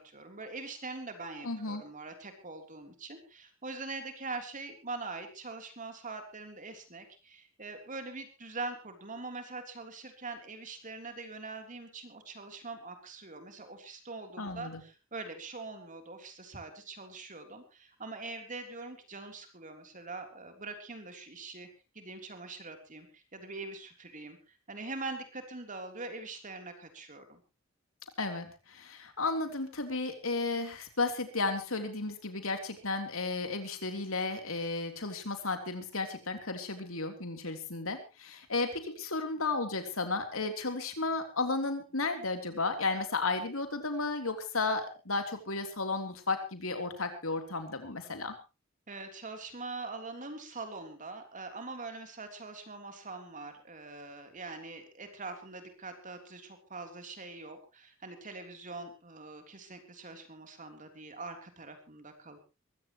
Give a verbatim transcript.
Atıyorum. Böyle, ev işlerini de ben Hı hı. yapıyorum bu arada tek olduğum için. O yüzden evdeki her şey bana ait. Çalışma saatlerim de esnek. Eee, böyle bir düzen kurdum ama mesela çalışırken ev işlerine de yöneldiğim için o çalışmam aksıyor. Mesela ofiste olduğumda Anladım. öyle bir şey olmuyordu. Ofiste sadece çalışıyordum ama evde diyorum ki canım sıkılıyor mesela, eee, bırakayım da şu işi, gideyim çamaşır atayım ya da bir evi süpüreyim. Hani, hemen dikkatim dağılıyor, ev işlerine kaçıyorum. Evet. Anladım. Tabii, eee, basit, yani, söylediğimiz gibi gerçekten, eee, ev işleriyle, eee, çalışma saatlerimiz gerçekten karışabiliyor gün içerisinde. Eee, peki bir sorum daha olacak sana. Eee, çalışma alanın nerede acaba? Yani, mesela ayrı bir odada mı yoksa daha çok, böyle, salon, mutfak gibi ortak bir ortamda mı mesela? Eee, çalışma alanım salonda, eee, ama, böyle, mesela çalışma masam var. Eee, yani, etrafında dikkat dağıtıcı çok fazla şey yok. Hani, televizyon, ııı, kesinlikle çalışma masamda değil, arka tarafımda kal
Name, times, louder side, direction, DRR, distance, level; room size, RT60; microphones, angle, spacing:
voice 1, 0.0-21.7 22.0-27.4 48.9-62.4, right 3 dB, 40° right, 6 dB, 3.5 m, -43 dB
voice 2, 1.4-1.8 14.4-14.8 28.2-48.4, left 3 dB, 85° left, 6 dB, 3.4 m, -33 dB
22.5 x 16.0 x 3.1 m, 0.30 s
head